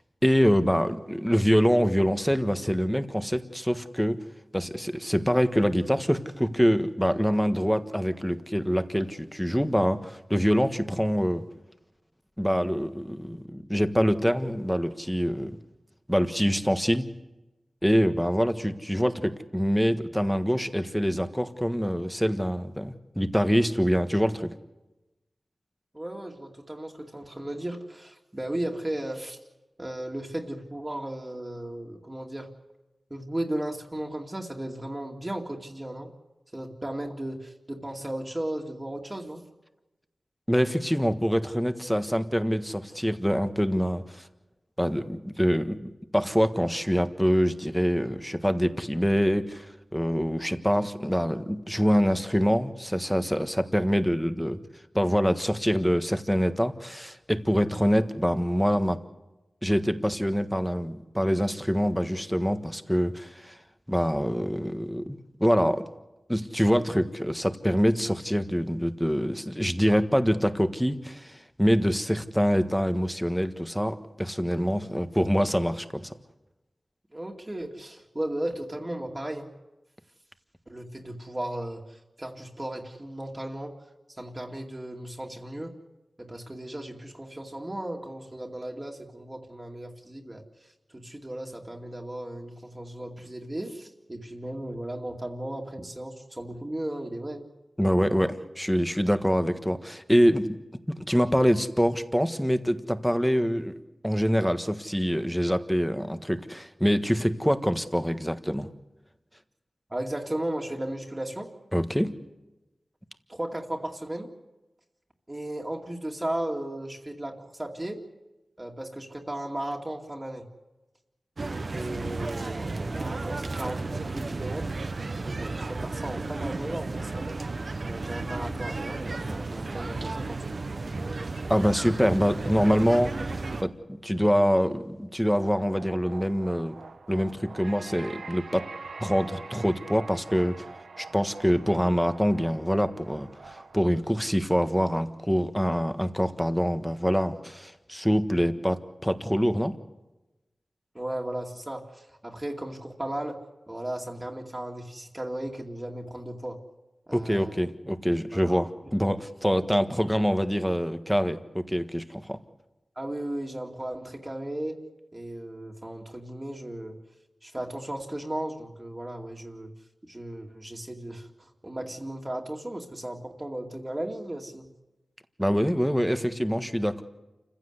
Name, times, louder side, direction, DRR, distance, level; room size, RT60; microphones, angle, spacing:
voice 1, 0.2-4.2 4.5-11.4 12.4-15.5 16.1-17.1 17.8-24.5 40.5-44.3 44.8-49.7 49.9-54.6 54.9-59.0 59.6-63.6 63.9-65.8 66.3-76.1 97.8-100.6 100.9-103.7 104.0-108.7 111.7-112.2 131.5-133.2 133.6-136.7 137.1-138.7 139.0-140.6 141.0-149.8 157.1-162.4 175.4-177.0, equal, ahead, 9 dB, 1.5 m, -25 dB
voice 2, 25.9-29.4 29.8-32.5 33.1-36.1 36.5-39.4 74.6-74.9 77.1-79.5 80.7-83.8 84.1-85.7 86.2-97.5 97.9-98.2 109.9-111.5 113.3-114.3 115.3-118.0 118.6-120.5 121.4-124.8 125.2-127.4 127.8-130.6 150.9-153.4 153.7-156.6 157.1-157.7 158.3-158.6 163.0-164.8 165.1-167.0 167.4-169.7 170.1-174.7, right 1 dB, 20° right, 0 dB, 2.3 m, -35 dB
sound 1, 121.4-133.6, right 3 dB, 55° right, 1.2 m, -33 dB
sound 2, 135.4-143.8, right 4 dB, 80° right, 1.2 m, -44 dB
28.5 x 16.0 x 8.1 m, 1.0 s
wide cardioid pair, 75°, 0 cm